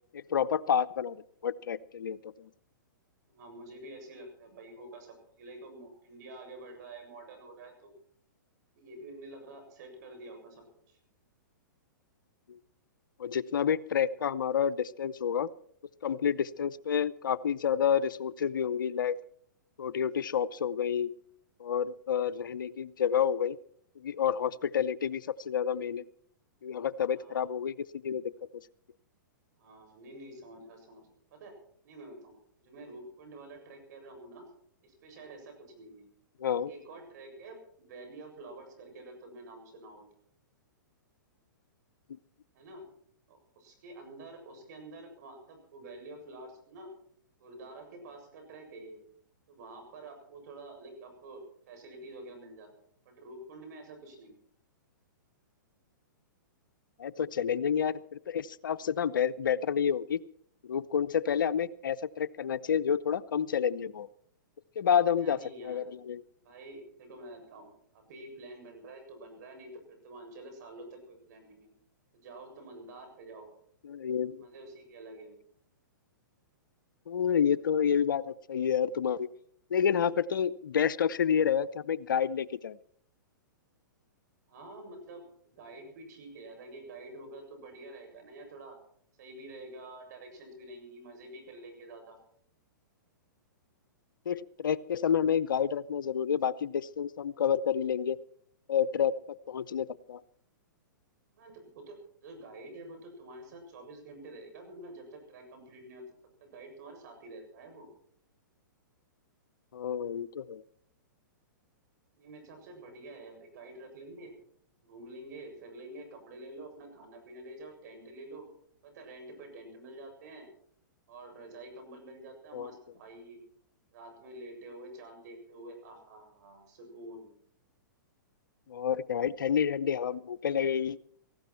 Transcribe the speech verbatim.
एक proper path बना देते वो ट्रैक के लिए तो फिर हाँ मुझे भी ऐसे ही लगता है बाइकों का सब लाइक इंडिया आगे बढ़ रहा है मॉडर्न हो रहा है तो ये भी मुझे लग रहा सेट कर दिया होगा सब कुछ। और जितना भी ट्रैक का हमारा डिस्टेंस होगा उस कंप्लीट डिस्टेंस पे काफ़ी ज़्यादा रिसोर्सेज भी होंगी लाइक छोटी छोटी शॉप्स हो गई और अ, रहने की जगह हो गई क्योंकि और हॉस्पिटैलिटी भी सबसे ज़्यादा मेन है क्योंकि अगर तबीयत हाँ खराब हो गई किसी की तो दिक्कत हो सकती है। हाँ नहीं नहीं समझ रहा समझ रहा पता है नहीं मैं बताऊँ जो मैं रूपकुंड वाला ट्रैक कर रहा हूँ ना इस पे शायद ऐसा कुछ नहीं है। हाँ एक और ट्रैक है वैली ऑफ फ्लावर्स करके अगर तुमने नाम सुना हो तो है ना उसके अंदर उसके अंदर मतलब वैली ऑफ फ्लावर्स ना गुरुद्वारा के पास का ट्रैक है ये तो वहां पर आपको थोड़ा लाइक आपको फैसिलिटीज वगैरह मिल जाता है बट रूपकुंड में ऐसा कुछ नहीं। है तो चैलेंजिंग यार फिर तो इस हिसाब से ना बे, बेटर भी होगी रूपकुंड से पहले हमें एक ऐसा ट्रैक करना चाहिए जो थोड़ा कम चैलेंजिंग हो उसके बाद हम जा नहीं सकते हैं यार अगर हमें। भाई देखो मैं बताता हूँ अभी प्लान बन रहा है तो बन रहा है नहीं तो फिर तो मान चले सालों तक कोई प्लान नहीं है तो जाओ तो मंदार पे जाओ ये मजे उसी के अलग है। हाँ, ये तो ये भी बात अच्छा ही है यार तुम्हारी। लेकिन हाँ फिर तो बेस्ट ऑप्शन ये रहेगा कि हमें गाइड लेके जाए। हाँ मतलब गाइड भी ठीक है यार अगर गाइड होगा तो बढ़िया रहेगा ना यार थोड़ा सही भी रहेगा डायरेक्शंस भी रहेंगी मजे भी कर लेंगे ज्यादा। सिर्फ ट्रैक के समय हमें गाइड रखना जरूरी है बाकी डिस्टेंस हम कवर कर ही लेंगे ट्रैक तक पहुंचने तक का। हाँ तो वो तो जो गाइड है वो तो तुम्हारे साथ चौबीस घंटे रहेगा वरना जब तक ट्रैक कंप्लीट नहीं होता तब तक गाइड तुम्हारे साथ ही रहता है वो। हाँ ये तो है। ये मेरे हिसाब से बढ़िया है यार गाइड रख लेंगे घूम लेंगे फिर लेंगे कपड़े ले लो अपना खाना पीना ले जाओ टेंट ले लो पता रेंट पे टेंट मिल जाते हैं और रजाई कंबल मिल जाता है मस्त और भाई रात में लेटे हुए चांद देखते हुए आहा हा सुकून। और क्या भाई ठंडी ठंडी हवा मुंह पे लगेगी।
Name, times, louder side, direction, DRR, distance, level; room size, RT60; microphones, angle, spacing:
voice 1, 0.1-2.5 12.5-12.6 13.2-15.5 16.0-19.2 19.8-21.1 21.6-23.6 24.0-26.0 26.6-27.7 28.0-28.2 36.4-36.7 57.0-60.2 60.6-64.1 64.8-66.2 73.8-74.5 77.1-79.3 79.7-82.8 94.3-98.2 98.7-99.2 99.5-100.2 109.7-110.6 122.5-122.7 128.7-131.0, left 8 dB, 75° left, 17 dB, 0.7 m, -29 dB
voice 2, 3.3-7.9 8.8-11.0 27.1-27.5 29.6-31.5 31.8-32.3 32.6-34.5 34.8-36.1 36.7-40.0 42.5-42.8 43.3-46.9 47.4-49.0 49.5-52.7 53.1-54.4 65.2-65.9 66.4-71.7 72.1-73.5 74.4-75.3 84.5-88.8 89.2-92.2 101.4-106.0 106.4-107.9 112.1-114.3 114.8-118.5 118.8-120.5 121.1-123.4 123.9-127.3, right 2 dB, 60° right, 5 dB, 7.3 m, -48 dB
18.5 x 15.5 x 4.5 m, 0.62 s
hypercardioid pair, 120°, 11 cm